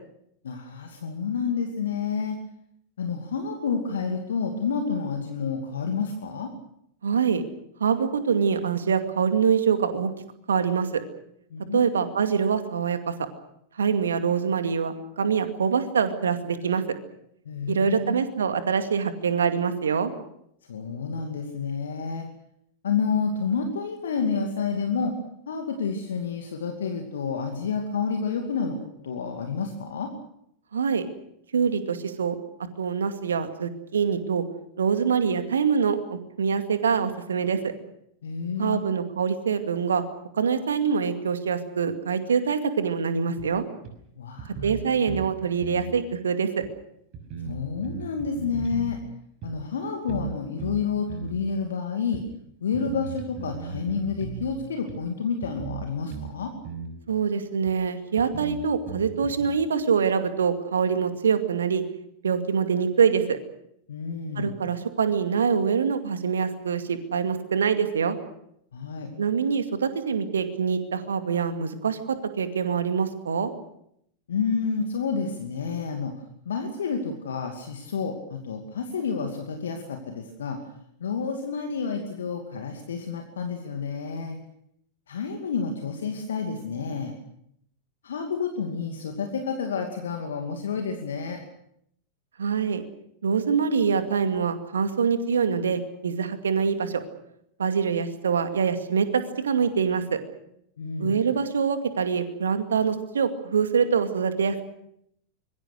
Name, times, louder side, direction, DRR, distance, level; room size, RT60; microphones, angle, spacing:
voice 1, 0.4-2.4 3.0-6.5 11.5-11.9 17.4-18.2 20.7-22.3 22.8-25.2 25.5-30.1 38.2-38.9 44.2-44.7 47.4-49.0 49.4-52.2 52.6-56.5 63.9-64.5 68.7-69.1 74.3-80.6 81.0-84.4 85.1-87.1 88.0-91.4 100.8-101.2, left 5 dB, 65° left, 4 dB, 2.5 m, -29 dB
voice 2, 7.0-7.4 7.8-10.1 10.5-11.0 11.7-13.1 13.8-16.8 17.7-20.1 30.7-31.0 31.5-32.4 32.8-34.4 34.8-37.7 38.6-40.0 40.3-43.6 44.6-46.6 57.1-61.8 62.2-63.4 64.4-68.2 69.2-73.5 92.4-92.8 93.2-97.0 97.6-100.2 101.0-104.6, right 6 dB, 70° right, 8 dB, 2.3 m, -24 dB
sound 1, 43.4-43.5 43.8-43.9 44.4-45.3 45.6-45.9 46.6-46.7 47.1-49.0 49.4-49.5 50.1-50.3 50.6-51.4 52.1-52.2 52.7-54.5 54.9-55.0 55.4-56.4 56.6-56.9 57.6-57.7 58.2-59.5, right 5 dB, 40° right, 5.9 m, -36 dB
25.0 x 22.5 x 6.4 m, 0.74 s
figure-of-eight pair, 90°, 0 cm